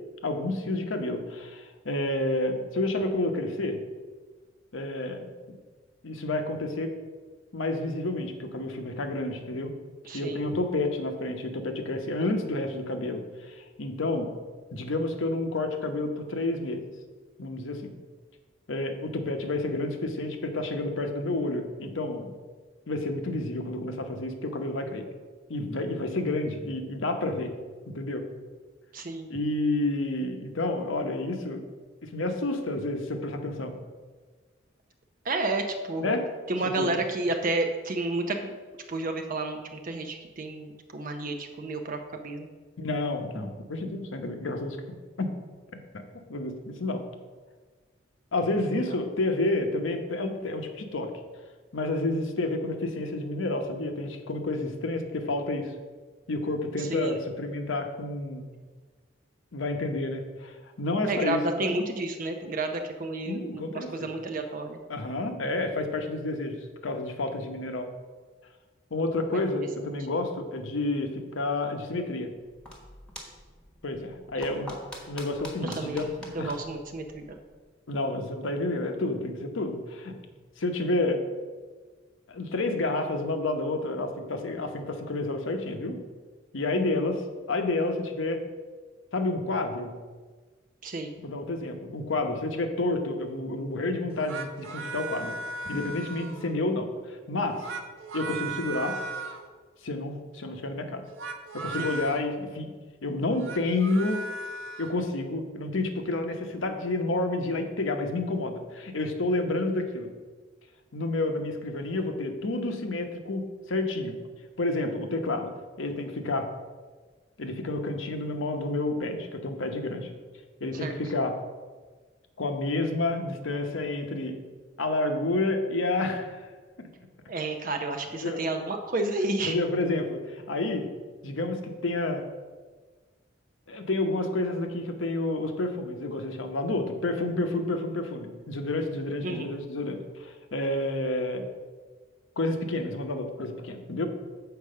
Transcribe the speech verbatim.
alguns fios de cabelo. É, se eu deixar meu cabelo crescer, é, isso vai acontecer mais visivelmente, porque o cabelo fio vai ficar grande, entendeu? Sim. E eu tenho um topete na frente, e o topete cresce antes do resto do cabelo. Então, digamos que eu não corte o cabelo por três meses, vamos dizer assim. É, o topete vai ser grande o suficiente para ele estar chegando perto do meu olho. Então, vai ser muito visível quando eu começar a fazer isso, porque o cabelo vai cair. E vai, e vai ser grande, e, e dá para ver, entendeu? Sim. E, então, olha, isso, isso me assusta às vezes, se eu prestar atenção. É, tipo, é? Tem uma galera que até tem muita, tipo, eu já ouvi falar de muita gente que tem, tipo, mania de comer o próprio cabelo. Não, não, hoje em dia, graças a Deus, isso não. Às vezes isso tem a ver, também é um, é um tipo de toque, mas às vezes isso tem a ver com deficiência de mineral, sabia? Tem gente que come coisas estranhas porque falta isso, e o corpo tenta Sim. suplementar com... vai entender, né? Não é, é grávida tem muito disso, né? Grávida quer comer hum, umas coisas muito aleatórias. Aham, é, faz parte dos desejos, por causa de falta de mineral. Uma outra coisa que eu também gosto é de ficar de simetria. Pois é, aí é o, o negócio é o seguinte. Eu também, eu gosto muito de simetria. Não, você não tá entendendo, é tudo, tem que ser tudo. Se eu tiver três garrafas uma do lado da outra, elas têm que estar, elas têm que estar sincronizadas certinho, viu? E aí delas, aí delas, se tiver, sabe um quadro? Sim. Vou dar outro exemplo. Um quadro, se ele estiver torto, eu vou morrer de vontade de consultar o quadro, independentemente de ser meu ou não. Mas, eu consigo segurar se eu não, se eu não estiver na minha casa. Eu consigo olhar e, enfim, eu não tenho, eu consigo, eu não tenho tipo aquela necessidade enorme de ir lá e pegar, mas me incomoda. Eu estou lembrando daquilo. No meu, na minha escrivaninha eu vou ter tudo simétrico certinho. Por exemplo, o teclado, ele tem que ficar, ele fica no cantinho do meu, do meu pad, que eu tenho um pad grande. Ele certo. Tem que ficar com a mesma distância entre a largura e a... É, cara, eu acho que você tem alguma coisa aí. Por exemplo, aí, digamos que tenha... Eu tenho algumas coisas aqui que eu tenho os perfumes, eu gosto de deixar um lado do outro. Perfume, perfume, perfume, perfume. Desodorante, desodorante, uhum. desodorante, desodorante. É... Coisas pequenas, uma da outra, coisas pequenas, entendeu?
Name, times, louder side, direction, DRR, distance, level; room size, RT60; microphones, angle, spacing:
voice 1, 0.2-3.8 4.7-5.6 6.0-6.9 7.5-9.7 10.1-14.3 14.7-16.8 17.4-17.9 18.7-22.3 22.9-25.1 25.5-27.5 27.9-28.2 29.3-31.6 32.0-33.8 36.0-36.2 36.6-36.9 42.8-44.8 45.2-45.3 45.7-46.0 46.3-47.0 48.3-51.1 51.7-55.7 56.3-58.5 59.5-61.7 63.3-64.1 64.9-67.9 68.9-72.3 73.8-74.8 75.1-76.5 77.9-80.2 80.6-81.2 82.3-86.0 86.5-87.2 87.5-88.4 89.1-89.9 91.2-95.4 95.7-97.7 98.1-99.0 99.8-101.0 101.5-102.7 103.0-104.2 104.8-110.1 110.9-114.1 114.6-115.5 115.8-116.5 117.4-120.1 120.6-121.4 122.4-124.4 124.8-126.5 126.8-126.9 128.2-128.4 129.5-130.9 131.2-132.2 133.7-141.4 142.4-144.1, left 2 dB, 75° left, 5 dB, 0.9 m, -30 dB
voice 2, 10.0-10.5 28.9-29.3 35.2-36.2 36.5-38.5 38.9-42.5 56.8-57.2 61.0-64.8 69.3-69.9 75.6-76.1 76.3-77.4 90.8-91.1 101.8-101.9 120.7-120.9 127.3-129.6 139.2-139.5, right 2 dB, 45° right, 5 dB, 0.6 m, -31 dB
sound 1, 72.3-77.7, left 1 dB, 5° left, 1.2 m, -46 dB
sound 2, 94.1-96.6 97.4-99.5 101.1-102.2 103.3-104.9, right 3 dB, 80° right, 0.7 m, -37 dB
6.8 x 4.7 x 6.5 m, 1.4 s
head